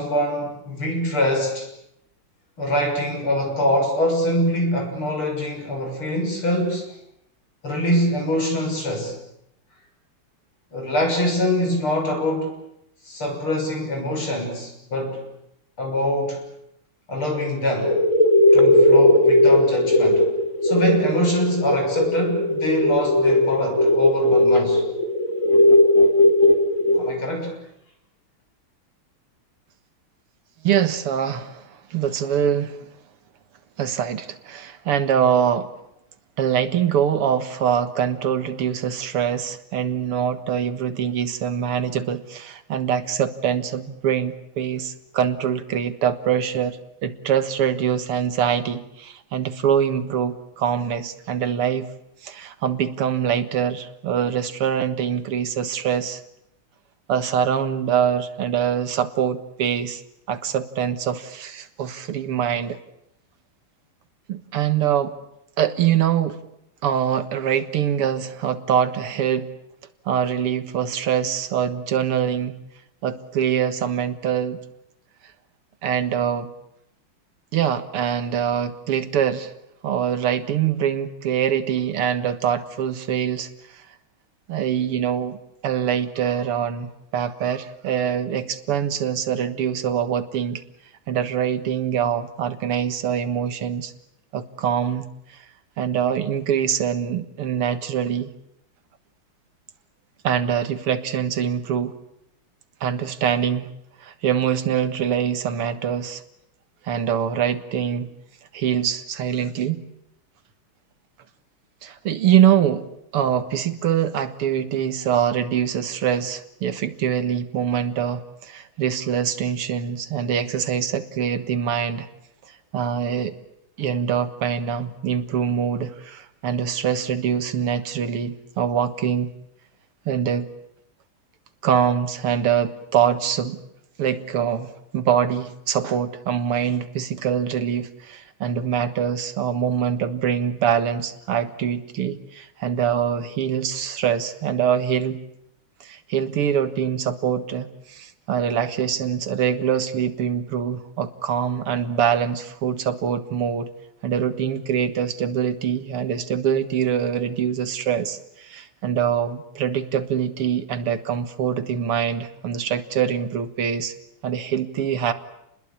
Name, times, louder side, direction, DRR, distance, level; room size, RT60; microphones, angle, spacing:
voice 1, 0.0-1.7 2.6-6.9 7.6-9.2 10.7-12.5 13.0-15.2 15.8-16.4 17.1-17.9 18.5-20.3 20.6-24.8 27.0-27.6, equal, 70° left, 2 dB, 7.5 m, -24 dB
sound 1, 17.3-17.5 17.8-27.1, left 1 dB, 35° left, 3.0 m, -17 dB
voice 2, 30.6-32.8 33.8-35.7 36.4-51.9 52.2-56.2 57.1-60.0 60.3-62.8 64.3-65.1 65.6-66.4 66.8-69.5 70.1-72.5 73.0-74.6 75.8-76.5 77.5-79.5 79.8-83.8 84.5-85.4 85.6-90.6 91.1-93.9 94.3-95.1 95.8-98.3 100.2-101.9 102.8-103.7 104.0-106.2 106.8-108.1 108.5-109.8 111.8-112.9 113.1-122.1 122.7-123.3 123.8-129.3 130.1-130.5 131.6-133.6 134.0-145.2 145.8-153.7 154.0-163.9 164.2-165.1, right 8 dB, 85° right, 10 dB, 2.5 m, -24 dB
29.5 x 21.0 x 8.7 m, 0.79 s
omnidirectional pair, 2.4 m